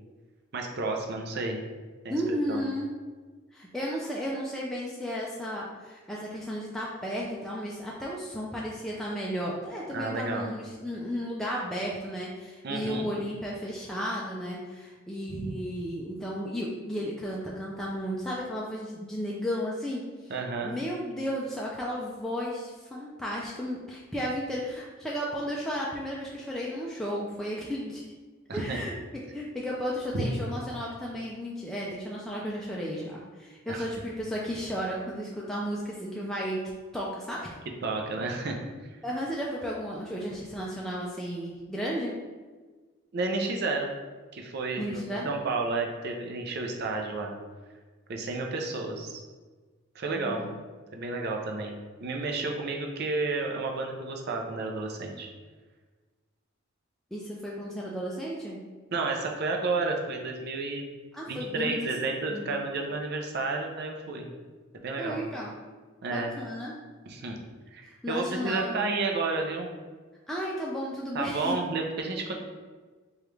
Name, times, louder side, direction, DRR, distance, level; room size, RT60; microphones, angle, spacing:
voice 1, 0.5-1.6 2.0-2.1 2.5-2.6 9.9-10.5 12.6-13.1 15.3-15.5 20.3-20.8 28.5-28.8 30.1-30.2 33.7-33.8 37.8-38.6 43.1-43.9 44.3-45.0 45.2-47.3 48.1-49.2 49.9-50.4 50.9-55.3 58.9-60.8 61.3-64.3 64.8-65.2 66.0-66.3 67.1-67.4 67.7-69.7 71.1-72.3, right 3 dB, 55° right, 2 dB, 0.5 m, -31 dB
voice 2, 2.1-2.9 3.5-20.3 20.6-28.0 28.5-36.6 36.9-37.5 39.0-42.2 44.8-45.3 50.2-50.5 57.1-58.6 61.1-61.9 62.3-62.5 65.0-65.5 66.1-66.7 67.8-68.7 70.3-71.5, equal, ahead, -5 dB, 0.3 m, -34 dB
4.9 x 2.4 x 3.1 m, 1.4 s
head